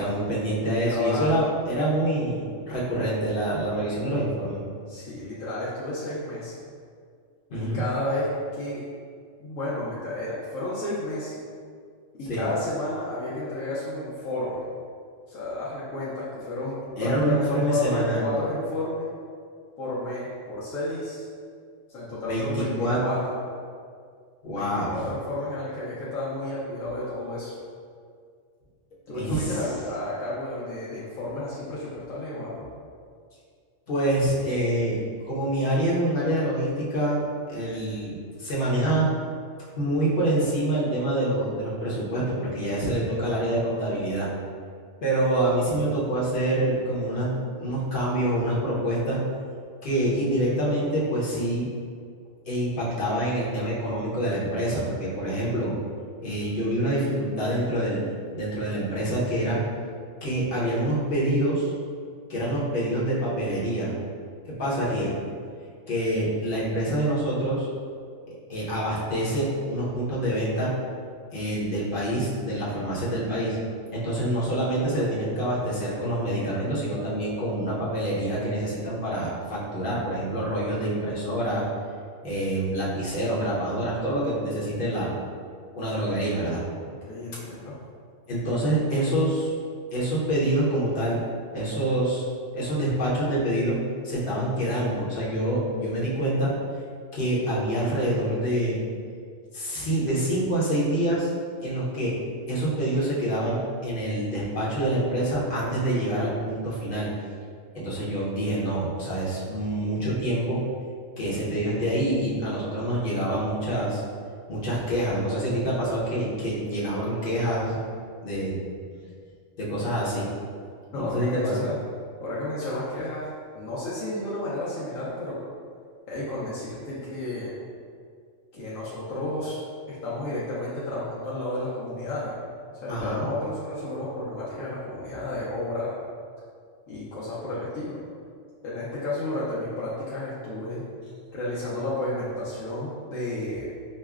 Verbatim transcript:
muy pendiente a eso, y eso era, Wow. era muy recurrente, la, la revisión de los informes. Sí, literal, estuve seis meses. Y Ujú. cada vez que, bueno, aunque ca- era- fueron seis meses y cada Sí, semana había que entregarse un informe. O sea, hazle cuentas que fueron era un prácticamente informe cua- semanal, veinticuatro informes por mes, por seis. O sea, en total fueron veinticuatro. veinticuatro. Wow. Veinticuatro informes en el que había que estar muy al cuidado de todo eso. ¿Tú estuviste a, a cargo de, de- de informes así presupuestales igual, no? Pues eh, como mi área es un área de logística, el, se maneja muy por encima el tema de, lo- de los presupuestos, porque ya ese le toca al área de contabilidad. Pero a mí sí me tocó hacer como unas- unos cambios, unas propuestas que indirectamente pues sí e impactaban en el tema económico de la empresa, porque por ejemplo, eh, yo vi una dificultad dentro del, dentro de la empresa que era que habían unos pedidos que eran los pedidos de papelería. ¿Qué pasa? Que, que la empresa de nosotros eh, abastece unos puntos de venta eh, del país, de las farmacias del país. Entonces, no solamente se tienen que abastecer con los medicamentos, sino también con una papelería que necesitan para facturar, por ejemplo, rollos de impresora, eh, lapiceros, grabadoras, todo lo que necesite la, una droguería, ¿verdad? Ok, entiendo. Entonces, esos, esos pedidos como tal, esos, esos despachos de pedido se estaban quedando. O sea, yo, yo me di cuenta que había alrededor de, ci- de cinco a seis días en los que esos pedidos se quedaban en el despacho de la empresa antes de llegar al punto final. Entonces yo dije, no, o sea, es mucho tiempo que ese pedido esté ahí, y a nosotros nos llegaban muchas, muchas quejas. No sé si a ti te ha pasado que, que llegaban quejas de, de cosas así. No No, sé ahora si que te pasó. mencionas, ahora que mencionas quejas, no sé si es de una manera similar, pero hey, con decirte que, que nosotros estamos directamente trabajando al lado de las comunidades. O sea, ya Ajá, nosotros resolvemos problemáticas en las comunidades, obras y cosas por el estilo. En este caso, durante mis prácticas estuve realizando la pavimentación de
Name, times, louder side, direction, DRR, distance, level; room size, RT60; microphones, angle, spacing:
voice 1, 0.0-4.6 7.5-7.8 12.2-12.4 17.0-18.3 22.3-23.0 24.4-25.0 29.1-29.6 33.9-34.9 35.3-39.1 39.8-44.3 45.0-49.2 49.8-51.7 52.5-55.8 56.2-58.0 58.3-59.6 60.2-61.7 62.3-64.0 64.4-65.1 65.9-67.7 68.5-70.7 71.3-73.6 73.9-81.6 82.2-85.1 85.7-86.6 88.3-89.5 89.9-91.2 91.5-92.2 92.5-96.5 97.1-98.8 99.5-101.3 101.6-102.1 102.5-107.1 107.7-110.6 111.2-114.0 114.5-117.8 118.2-118.6 118.9-119.0 119.6-120.3 120.9-121.6 132.9-133.2, right 1 dB, 50° left, -7 dB, 0.9 m, -26 dB
voice 2, 0.9-1.4 4.9-6.5 7.5-8.3 8.5-8.8 9.4-11.4 12.2-14.6 15.3-19.1 19.8-21.3 21.9-23.2 24.5-27.5 29.1-32.7 64.6-65.2 86.9-87.8 120.9-121.8 122.2-123.3 123.5-125.4 126.1-127.5 128.5-129.6 129.9-132.4 132.8-135.9 136.9-138.0 138.6-140.8 141.3-143.7, left 1 dB, 85° left, -9 dB, 1.1 m, -31 dB
5.2 x 2.1 x 2.3 m, 2.1 s
omnidirectional pair, 1.3 m